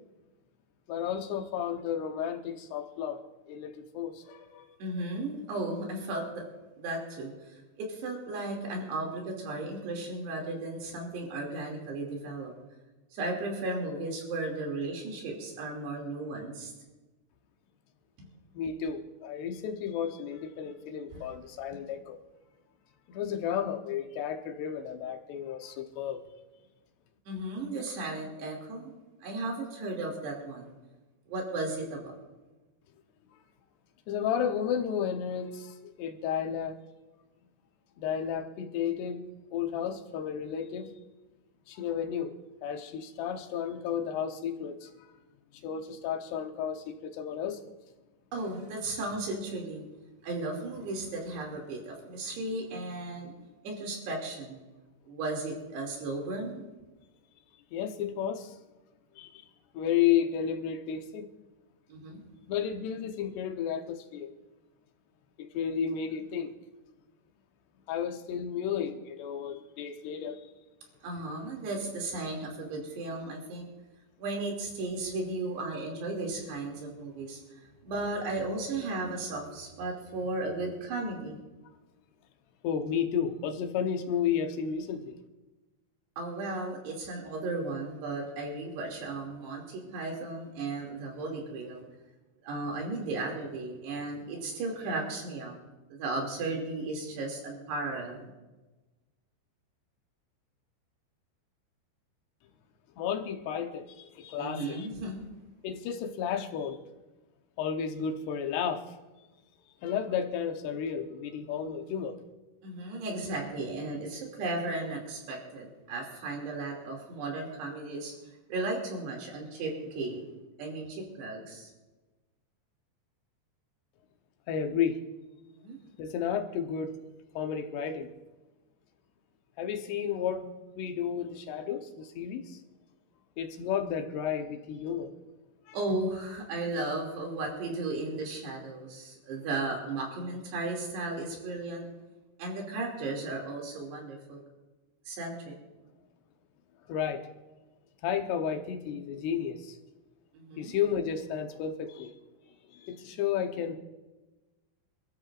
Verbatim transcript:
but also found the romantic soft plot a little forced. Mm-hmm. Oh, I felt th- that too. It felt like an obligatory inclusion rather than something organically developed. So I prefer movies where the relationships are more nuanced. Me too. I recently watched an independent film called The Silent Echo. It was a drama, very character driven, and the acting was superb. Mm-hmm. The Silent Echo? I haven't heard of that one. What was it about? It was about a woman who inherits a dilap- dilapidated old house from a relative she never knew. As she starts to uncover the house secrets, she also starts to uncover secrets about herself. Oh, that sounds intriguing. I love movies that have a bit of mystery and introspection. Was it a slow burn? Yes, it was very deliberate pacing, Mm-hmm. but it builds this incredible atmosphere. It really made you think. I was still mulling it over days later. Uh-huh, that's the sign of a good film, I think. When it stays with you, I enjoy these kinds of movies. But I also have a soft spot for a good comedy. Oh, me too. What's the funniest movie you have seen recently? Oh, well, it's an older one, but I rewatched um, Monty Python and the Holy Grail. Uh, I mean, the other day, and it still cracks me up. The absurdity is just unparalleled. Monty Python, a classic. Mm-hmm. It's just a flash mode. Always good for a laugh. I love that kind of surreal, witty humor. humor. Mhm, exactly, and it's so clever and unexpected. I find a lot of modern comedies rely too much on cheap gig, I mean cheap gags. I agree. Mhm. There's an art to good comedic writing. Have you seen What We Do in the Shadows, the series? It's got that dry, witty humor. Oh, I love what we do in the shadows. The mockumentary style is brilliant, and the characters are also wonderful, eccentric. Right. Taika Waititi is a genius. His Mhm. humor just lands perfectly. It's a show I can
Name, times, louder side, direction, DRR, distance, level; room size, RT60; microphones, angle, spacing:
voice 1, 0.9-4.7 18.5-22.2 23.1-26.2 34.1-36.8 38.0-40.9 41.7-42.3 42.6-44.9 45.5-47.7 57.7-58.6 59.2-59.5 59.7-61.3 62.5-64.3 65.4-66.5 67.9-70.5 82.6-85.2 103.0-104.9 105.6-106.8 107.6-109.0 109.8-112.2 124.5-125.0 126.0-126.9 127.3-128.1 129.6-132.6 133.4-135.1 135.7-135.8 146.9-147.2 148.0-149.8 150.6-152.1 152.7-153.8, left 8 dB, 70° left, 4 dB, 2.9 m, -32 dB
voice 2, 4.8-6.5 6.8-12.5 13.1-16.7 18.2-18.3 21.1-21.2 21.7-21.8 27.3-28.9 29.2-30.7 31.3-32.1 48.3-49.8 50.2-53.3 53.6-54.6 55.1-56.6 61.9-62.2 71.0-73.7 74.2-81.4 86.2-91.8 92.4-95.6 95.9-98.3 104.4-105.2 112.6-118.1 118.5-120.2 120.6-121.7 125.5-125.8 135.7-141.9 142.4-144.4 145.1-145.4 150.3-150.8, right 2 dB, 65° right, 0 dB, 4.6 m, -35 dB
27.5 x 13.5 x 2.5 m, 1.1 s
omnidirectional pair, 5.4 m